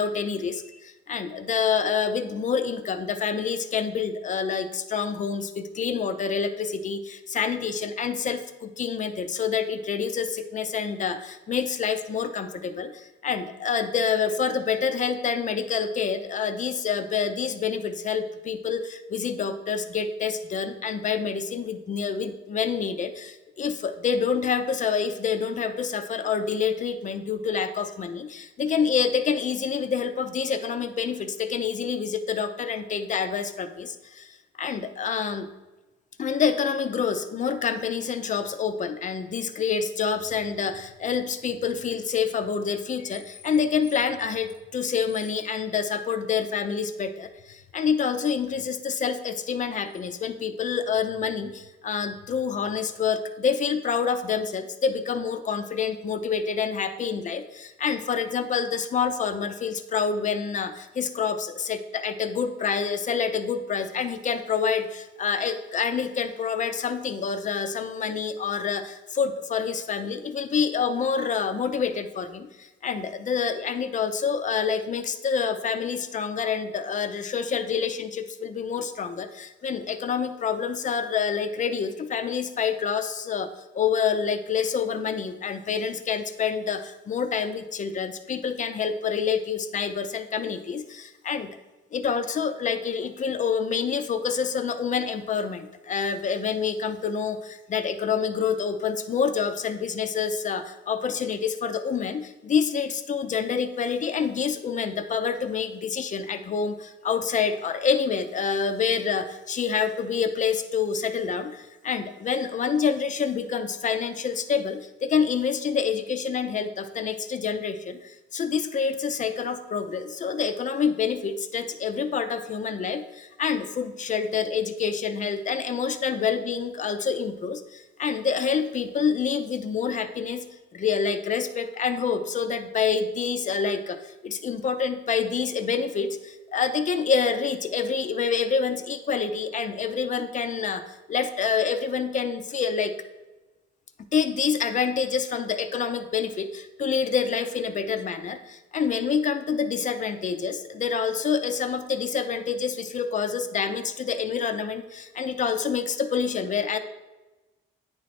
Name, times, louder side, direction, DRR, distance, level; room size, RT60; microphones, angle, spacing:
voice 1, 0.0-35.5 36.2-91.5 91.9-140.8 141.1-142.9 144.1-156.8, left 6 dB, 40° left, 9 dB, 0.5 m, -27 dB
9.2 x 3.2 x 4.2 m, 1.1 s
cardioid pair, 125°, 20 cm